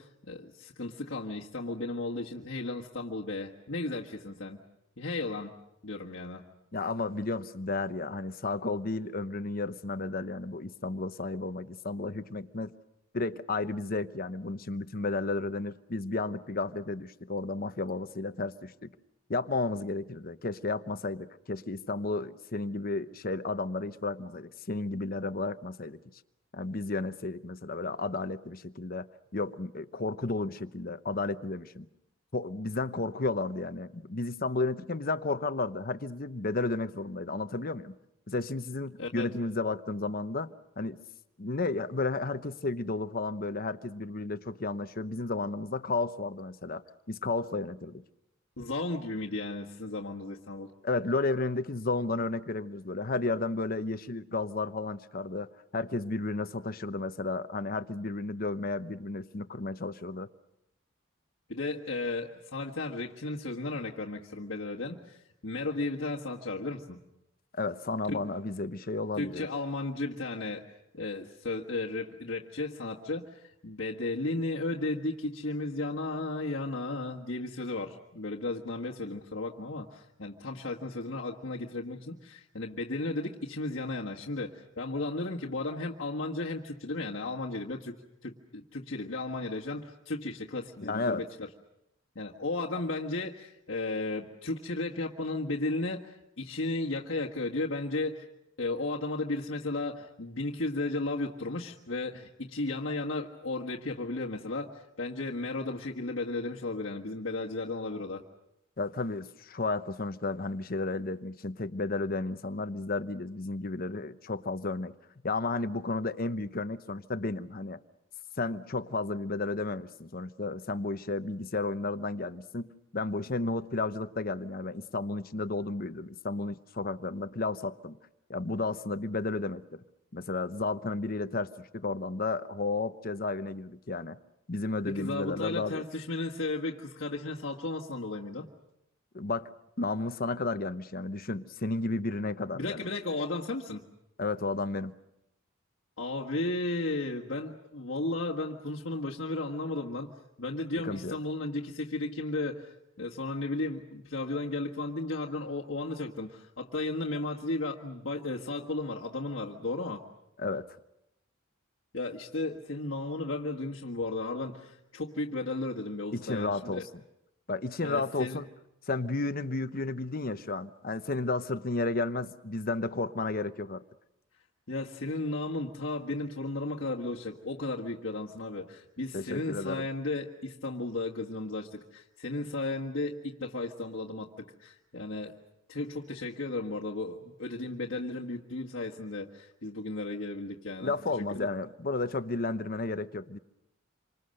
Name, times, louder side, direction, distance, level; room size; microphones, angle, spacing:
voice 1, 0.0-4.6 5.0-5.5 5.8-6.4 39.0-39.3 48.6-50.7 61.5-65.2 65.4-67.0 68.1-68.2 69.2-70.6 70.9-91.2 92.1-98.3 98.6-108.2 134.9-138.5 142.5-143.8 146.0-150.1 150.4-160.0 161.9-166.8 167.8-168.4 174.7-185.3 185.7-191.5, left 2 dB, 70° left, 1.6 m, -34 dB
voice 2, 6.7-12.7 13.1-18.9 19.3-26.0 26.5-29.1 29.3-31.9 32.3-37.9 38.3-40.5 40.8-41.0 41.4-48.0 50.8-60.3 67.5-69.5 90.8-91.2 108.8-114.9 115.2-117.8 118.4-128.0 128.3-129.8 130.1-134.2 134.5-135.8 139.1-139.5 139.8-142.8 144.2-144.9 150.8-151.2 160.4-160.8 166.1-166.9 167.5-168.5 168.9-173.8 179.1-179.9 190.8-193.4, left 3 dB, 45° left, 0.9 m, -33 dB
28.0 x 26.0 x 6.6 m
head